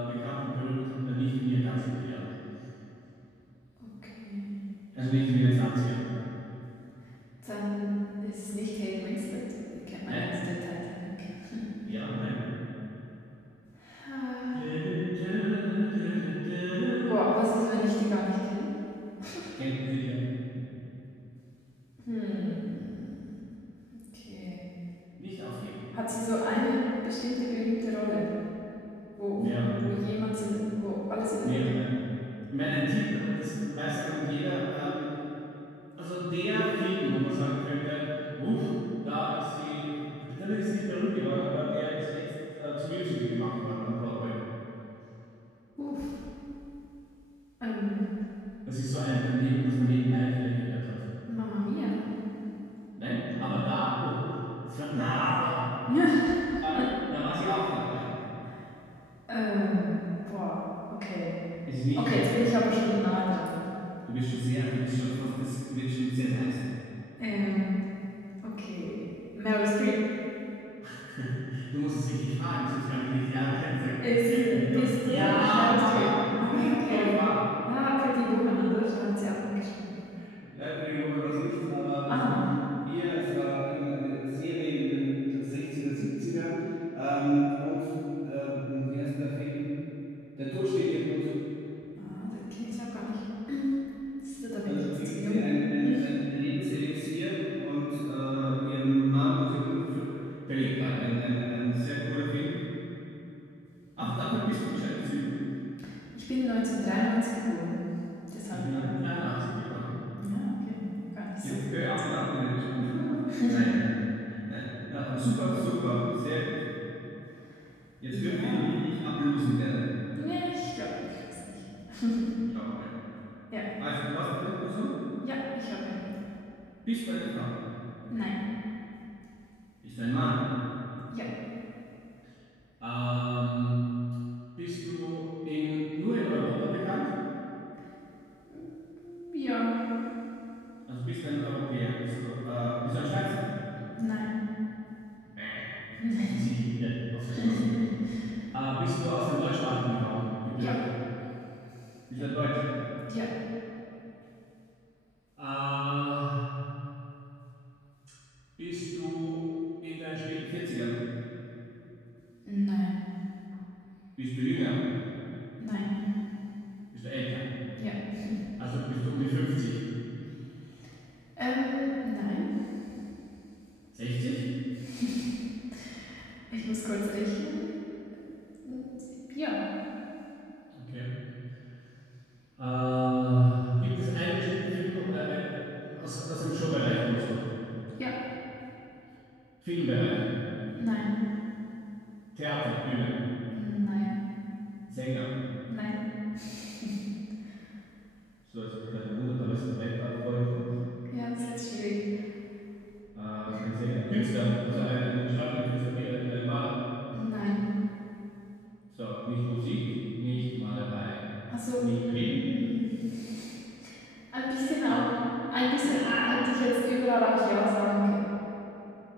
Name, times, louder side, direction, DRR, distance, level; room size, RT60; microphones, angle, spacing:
voice 1, 0.0-2.2 4.9-6.0 10.1-10.3 11.9-12.4 14.5-17.2 19.5-20.2 25.2-25.8 29.4-29.8 31.4-31.9 32.5-35.2 36.0-38.1 38.4-38.7 39.0-44.4 48.7-51.0 53.0-54.2 54.6-55.6 56.6-56.8 57.1-58.1 61.7-62.3 64.1-66.6 70.8-74.0 74.3-76.1 76.5-77.4 77.7-77.9 80.1-82.6 82.9-87.9 88.2-89.7 90.4-91.3 94.6-102.6 104.0-105.4 108.5-110.0 111.4-113.9 114.2-116.6 118.0-119.9 122.5-122.9 123.8-124.9 126.9-127.5 129.8-130.4 132.8-133.8 134.6-137.1 140.9-143.4 145.2-145.6 146.1-147.5 148.5-150.8 152.1-152.7 155.4-156.5 158.6-159.4 159.8-160.9 164.2-164.8 166.9-167.4 168.6-169.8 173.9-174.4 180.7-181.1 182.6-187.4 189.6-190.2 192.3-193.1 194.9-195.3 198.5-200.8 203.1-206.8 209.0-209.8 210.2-211.2 211.8-212.4 214.9-215.0 215.8-216.4, equal, 35° right, -10 dB, 1.8 m, -30 dB
voice 2, 3.8-4.7 7.4-7.9 8.2-9.5 9.7-11.9 13.8-14.6 17.1-18.7 19.2-19.5 22.1-23.4 24.1-24.6 25.9-28.3 29.2-31.5 45.8-46.2 47.6-48.0 51.3-52.1 53.3-53.6 55.9-56.9 58.4-58.7 59.3-60.0 60.3-61.4 62.0-63.7 67.2-67.8 68.4-69.1 69.4-70.0 74.0-77.1 77.7-79.9 82.1-82.4 92.0-93.2 93.5-93.8 94.2-95.4 95.8-96.0 105.8-107.8 108.3-109.0 110.2-111.9 113.3-113.7 117.5-117.6 118.1-118.7 120.1-121.6 121.9-122.3 123.5-123.7 125.2-126.2 128.1-128.4 131.1-131.3 138.5-138.7 139.0-139.8 143.9-144.3 146.0-146.4 147.3-148.5 150.6-150.8 152.2-152.3 153.1-153.3 162.5-163.0 165.6-166.0 167.8-168.4 170.8-170.9 171.4-172.5 174.8-175.5 175.7-177.7 178.6-178.9 179.3-179.7 188.0-188.2 190.7-191.2 193.5-194.2 195.7-196.0 196.3-197.1 197.4-197.7 201.1-202.3 203.5-203.6 207.1-207.7 211.5-211.8 212.1-215.1 215.5-218.2, left 1 dB, 15° left, -9 dB, 1.9 m, -30 dB
9.5 x 7.1 x 6.4 m, 3.0 s
head